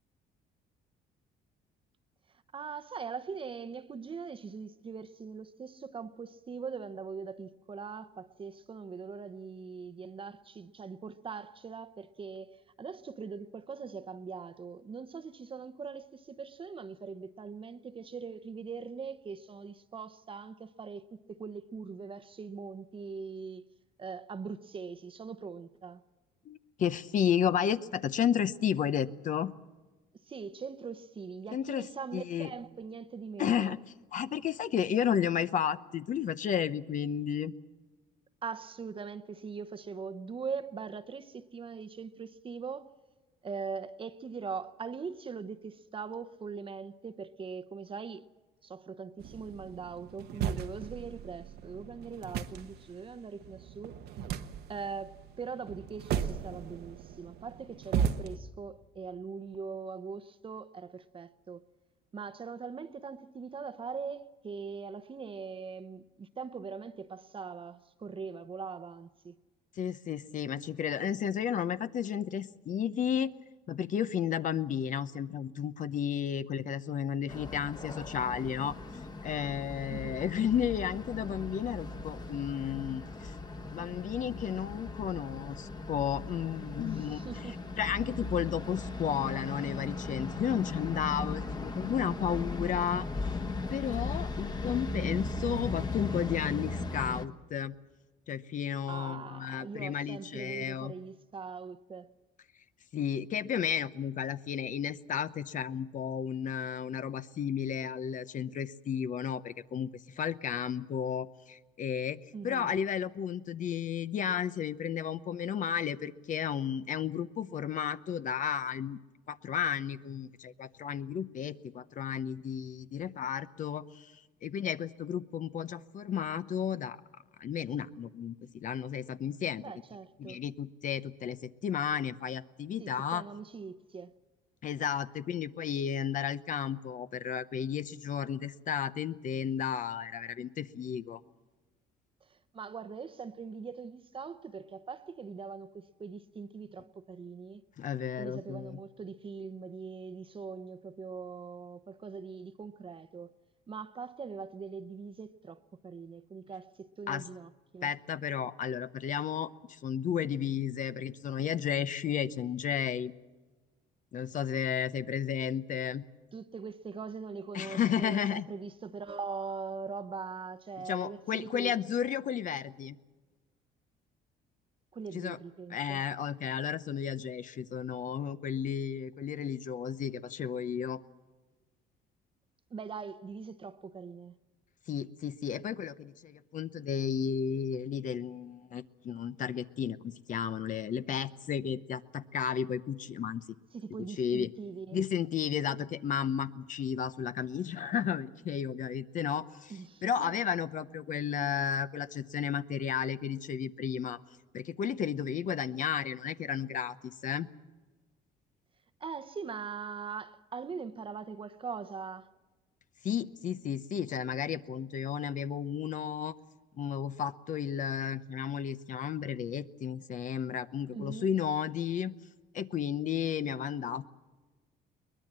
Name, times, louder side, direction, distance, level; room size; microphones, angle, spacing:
voice 1, 2.5-23.7 24.0-26.0 30.3-33.8 38.4-42.9 43.4-48.3 48.6-53.9 54.7-61.6 62.1-69.4 79.9-80.2 86.8-87.6 98.9-102.1 112.3-112.7 129.6-130.4 132.8-134.1 142.2-147.6 148.2-153.3 153.7-157.9 166.3-171.7 174.9-176.0 182.7-184.4 193.7-195.0 199.7-200.4 209.0-212.3 220.9-221.3, right 5 dB, 30° right, 0.9 m, -42 dB
voice 2, 26.5-29.5 31.5-31.9 32.1-32.5 33.4-33.8 34.1-37.5 69.8-73.3 73.7-78.8 79.2-83.3 83.7-87.3 87.8-93.1 93.7-97.7 98.3-100.9 102.9-119.0 119.3-124.1 124.4-127.0 127.4-129.6 130.2-133.2 134.6-141.2 147.8-148.8 157.1-157.2 157.8-163.1 164.1-166.0 167.5-168.5 170.8-173.0 175.1-175.4 175.7-181.0 184.9-193.4 194.2-194.5 194.9-199.7 200.0-204.2 204.5-207.5 213.0-216.4 216.8-222.1 222.5-224.1, left 8 dB, 50° left, 0.8 m, -33 dB
sound 1, 49.2-58.4, right 8 dB, 70° right, 1.2 m, -36 dB
sound 2, 77.3-97.2, left 3 dB, 25° left, 1.4 m, -38 dB
23.0 x 20.0 x 7.5 m
cardioid pair, 110°, 17 cm